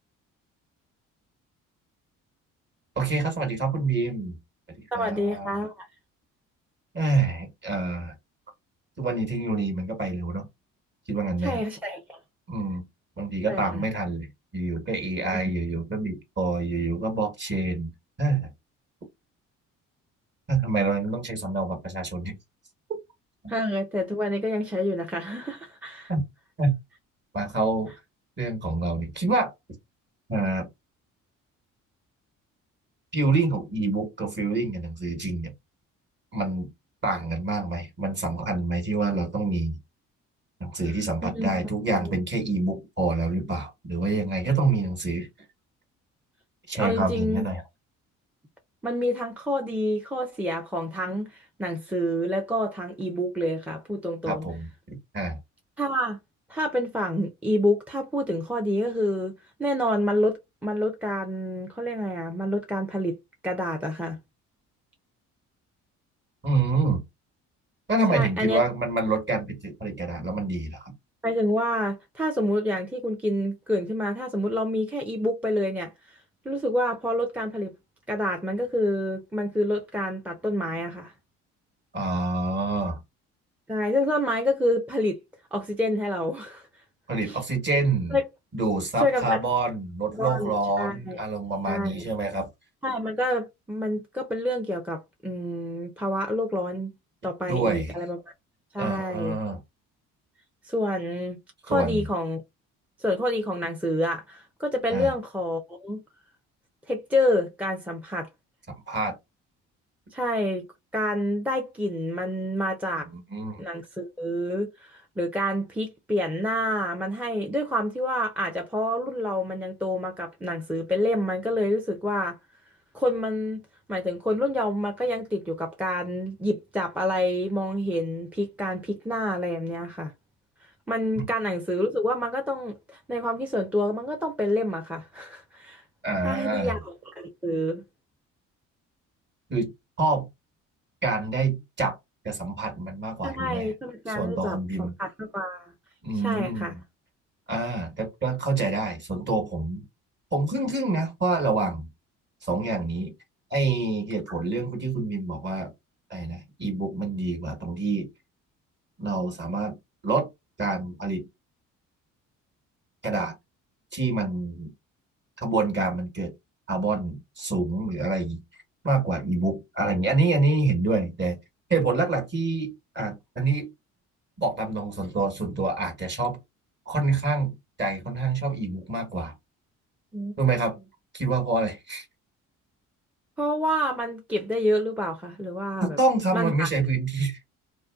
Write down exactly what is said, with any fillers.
โอเคครับสวัสดีครับคุณบีมสวัสดีครัสวัสดีค่ะบเอ้ยเอ่อทุกวันนี้เทคโนโลยีมันก็ไปเร็วเนาะคิดว่างั้นไหมใช่ใช่ค่ะอืมบางทีก็ใช่ตามไม่ทัค่ะนเลยอยู่ๆก็ เอ ไอ อยู่ๆก็บิตคอยอยู่ๆก็บล็อกเชนเอ้ยทำไมเราต้องใช้สำเนาบัตรประชาชนเนี่ยเออแต่ทุกวันนี้ก็ยังใช้อยู่นะคะ มาเข้าเรื่องของเราเนี่ยคิดว่าอ่าฟีลลิ่งของอีบุ๊กกับฟีลลิ่งกับหนังสือจริงเนี่ยมันต่างกันมากไหมมันสำคัญไหมที่ว่าเราต้องมี หนังสือที่สัมอืผัสได้ทุกอย่างเป็นมแค่อีบุ๊กพอแล้วหรือเปล่าหรือว่ายังไงก็ต้องมีหนังสือแชร์ความเอาจริงเห็นกันหน่อยๆมันมีทั้งข้อดีข้อเสียของทั้งหนังสือแล้วก็ทั้งอีบุ๊กเลยค่ะพูดตรงๆ ครับผมอ่าถ้าถ้าเป็นฝั่งอีบุ๊กถ้าพูดถึงข้อดีก็คือแน่นอนมันลดมันลดการเขาเรียกไงอ่ะมันลดการผลิตกระดาษอะค่ะอืมแล้วทำไมใช่อันเนี้ย ถึงคิดว่ามันมันลดการผลิตผลิตกระดาษแล้วมันดีเหรอครับหมายถึงว่าถ้าสมมุติอย่างที่คุณกินเกริ่นขึ้นมาถ้าสมมุติเรามีแค่อีบุ๊กไปเลยเนี่ยรู้สึกว่าพอลดการผลิตกระดาษมันก็คือมันคือลดการตัดต้นไม้อะค่ะอ๋อใช่ซึ่งต้นไม้ก็คือผลิตออกซิเจนให้เรา ผลิตออกซิเจน ช่วยดูดซับช่วยกันผลิตคาร์บอนลดโลกร้อใช่นอารมณ์ประใช่มาณนี้ใช่ไหมครับใช่มันก็มันก็เป็นเรื่องเกี่ยวกับอืมภาวะโลกร้อนต่อไปด้วยอีกอะไรประมาณใช่ อ่าส่วนข้อส่วนดีของส่วนข้อดีของหนังสืออ่ะก็จะเป็นเรื่องขอ่าอง texture การสัมผัสสัมภาษณ์ใช่การได้กลิ่นมันมาจากอืมหนังสือหรือการพลิกเปลี่ยนหน้ามันให้ด้วยความที่ว่าอาจจะเพราะรุ่นเรามันยังโตมากับหนังสือเป็นเล่มมันก็เลยรู้สึกว่าคนมันหมายถึงคนรุ่นเยาว์มันก็ยังติดอยู่กับการหยิบจับอะไรมองเห็นพลิกการพลิกหน้าอะไรแบบเนี้ยค่ะมันการหนังสือรู้สึกว่ามันก็ต้องในความคิดส่วนตัวมันก็ต้องเป็นเล่มอะค่ะ อ่ ถ้าให้นิยาามหนังสือคือชอบการได้จับกับสัมผัสมันมากกว่าถูใช่กไหมต้องเป็นการส่วนได้จับตัวคุณบิมสัมผัสมากกว่าอืใช่มค่ะ อ่าแต่ก็เข้าใจได้ส่วนตัวผมผมครึ่งครึ่งนะว่าระหว่างสองอย่างนี้ไอเหตุผลเรื่องที่คุณบิมบอกว่าไอ้นะอีบุ๊กมันดีกว่าตรงที่เราสามารถลดการผลิตกระดาษที่มันกระบวนการมันเกิดคาร์บอนสูงหรืออะไรมากกว่าอีบุ๊กอะไรอย่างเงี้ยอันนี้อันนี้เห็นด้วยแต่เหตุผลหลักๆที่อ่าอันนี้บอกตามตรงส่วนตัวส่วนตัวอาจจะชอบค่อนข้างใจค่อนข้างชอบอีบุ๊กมากกว่าอืรู้ไหมครับมคิดว่าเพราะอะไร เพราะว่ามันเก็บได้เยอะหรือเปล่าคะหรือว่าถูกแบบต้องครับมันไม่ใช้มันหนักพื้นที่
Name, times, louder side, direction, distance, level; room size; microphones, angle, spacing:
voice 1, 3.0-4.4 4.9-5.5 6.9-8.1 9.0-10.5 11.1-11.6 12.5-12.8 13.2-17.9 18.2-18.5 20.5-22.4 23.4-23.5 26.1-26.2 26.6-26.8 27.3-27.9 28.4-29.5 30.3-30.7 33.1-35.5 36.3-36.7 37.0-39.8 40.6-45.3 46.7-47.6 54.3-54.7 55.1-55.4 66.4-67.0 67.9-70.9 81.9-83.0 87.1-88.2 88.5-92.5 97.5-97.9 98.8-99.6 101.7-102.1 104.9-105.1 108.7-109.2 113.1-113.6 131.2-131.3 136.0-136.7 139.5-139.7 140.0-140.3 141.0-142.0 142.2-143.7 144.1-144.9 146.0-146.8 147.5-149.8 150.3-151.9 152.4-153.1 153.5-155.7 156.1-158.1 159.0-159.8 160.0-160.3 160.6-161.3 163.0-163.3 163.9-164.7 165.4-166.3 166.7-168.4 168.8-171.4 171.7-173.7 174.4-176.4 176.9-179.3 180.4-180.8 181.1-182.0 185.8-187.4, right 3 dB, 30° right, 1.3 m, -27 dB
voice 2, 4.9-5.9 11.4-12.2 13.5-13.9 23.5-26.1 41.2-41.6 42.0-42.1 46.8-47.6 48.8-54.5 55.8-56.2 56.5-59.3 59.6-63.2 63.4-64.2 68.1-68.6 71.2-76.2 76.4-77.7 78.1-81.1 83.7-85.2 85.5-86.7 87.3-87.4 88.1-88.2 89.0-89.4 90.2-91.2 91.7-92.0 92.8-96.9 97.2-98.2 98.7-99.4 100.6-102.4 103.0-106.0 106.9-108.3 110.1-110.6 110.9-113.1 113.6-122.4 122.9-123.6 123.9-130.1 130.9-135.8 136.2-137.8 143.2-145.7 146.1-146.7 180.1-180.3 183.4-186.0 186.3-186.7, left 1 dB, 5° right, 0.6 m, -28 dB
2.4 x 2.3 x 2.3 m
hypercardioid pair, 60°, 36 cm